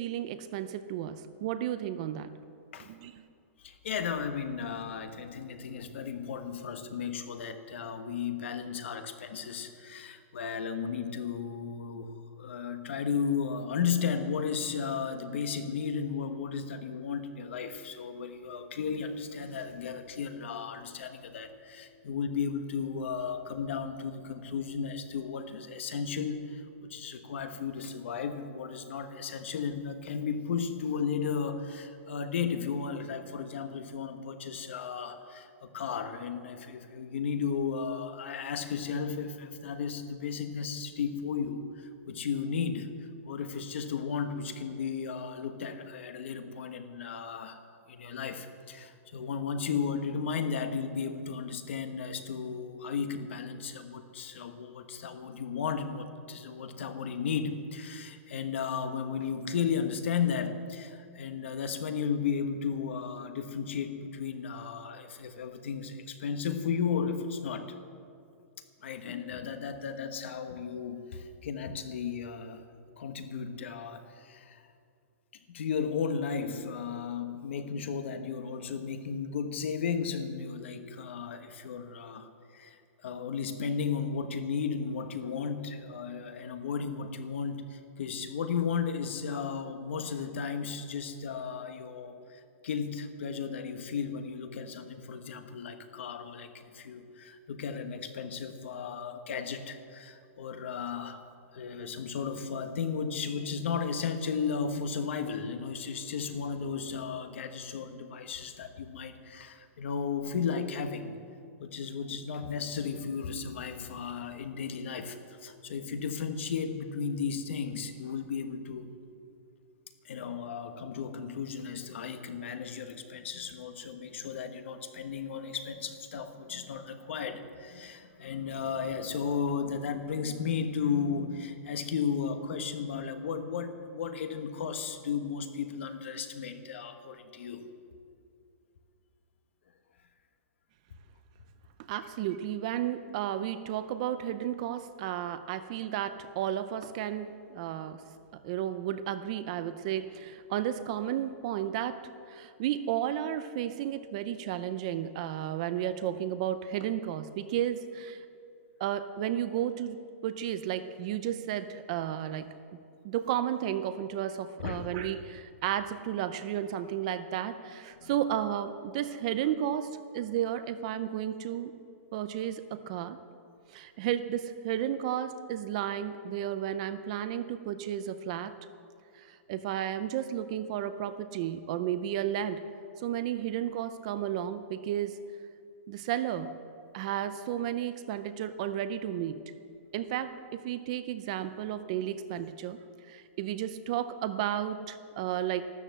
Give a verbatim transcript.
feeling expensive to us. What do you think on that? Yeah, no, I mean, uh, I, th- I think I think it's very important for us to make sure that uh, we balance our expenses. Well, we need to uh, try to uh, understand what is uh, the basic need and what, what is that you want in your life. So when you uh, clearly understand that and get a clear uh, understanding of that, you will be able to uh, come down to the conclusion as to what is essential, which is required for you to survive, and what is not essential and uh, can be pushed to a later uh, date. If you want, like for example, if you want to purchase uh, a car, and if, if you need to uh, ask yourself if, if that is the basic necessity for you, which you need, or if it's just a want which can be uh, looked at at a later point in uh, in your life. So on- once you uh, determine that, you'll be able to understand as to how you can balance uh, what's uh, what's that what you want and what what's that what you need. And uh, when, when you clearly understand that, and uh, that's when you'll be able to uh, differentiate between uh, if, if everything's expensive for you or if it's not, right? And uh, that, that, that that's how you can actually uh, contribute uh, to your own life, uh, making sure that you're also making good savings, and you're like uh, if you're uh, uh, only spending on what you need and what you want, uh, and avoiding what you want, because what you want is uh, most of the times just uh, your guilt pleasure that you feel when you look at something, for example like a car, or like if you look at an expensive uh, gadget, or uh, uh, some sort of uh, thing which which is not essential uh, for survival. You know, it's just, just one of those uh, gadgets or devices that you might, you know, feel like having, which is which is not necessary for you to survive uh, in daily life. So if you differentiate between these things, you will be able to, you know, uh, come to a conclusion as to how you can manage your expenses, and also make sure that you're not spending on expensive stuff which is not required. And uh, yeah, so that, that brings me to ask you a question about like what what what hidden costs do most people underestimate uh, according to you? Absolutely. When uh, we talk about hidden costs, uh, I feel that all of us can, uh, s- you know, would agree, I would say, on this common point that we all are facing it very challenging uh, when we are talking about hidden costs, because uh, when you go to purchase, like you just said, uh, like the common thing of interest of uh, when we adds up to luxury and something like that. So uh, this hidden cost is there if I'm going to purchase a car. Hid- This hidden cost is lying there when I'm planning to purchase a flat, if I am just looking for a property or maybe a land. So many hidden costs come along because the seller has so many expenditure already to meet. In fact, if we take example of daily expenditure, if we just talk about uh, like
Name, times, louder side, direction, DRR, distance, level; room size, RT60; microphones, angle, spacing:
voice 1, 0.0-2.4 2.9-3.2 141.8-158.2 158.8-162.5 163.0-171.7 172.1-173.2 173.7-178.6 179.1-182.6 183.0-185.2 185.9-186.5 186.9-189.4 189.9-192.8 193.1-195.6, right 11 dB, 25° right, 12 dB, 0.5 m, -33 dB
voice 2, 3.6-42.9 43.2-67.7 68.8-72.6 73.0-74.6 75.5-101.2 101.5-111.2 111.6-118.9 120.0-137.7 162.0-162.1 164.6-164.9 168.0-168.1, left 6 dB, 55° left, 8 dB, 1.4 m, -34 dB
13.5 x 12.5 x 7.8 m, 2.4 s
hypercardioid pair, 180°, 8 cm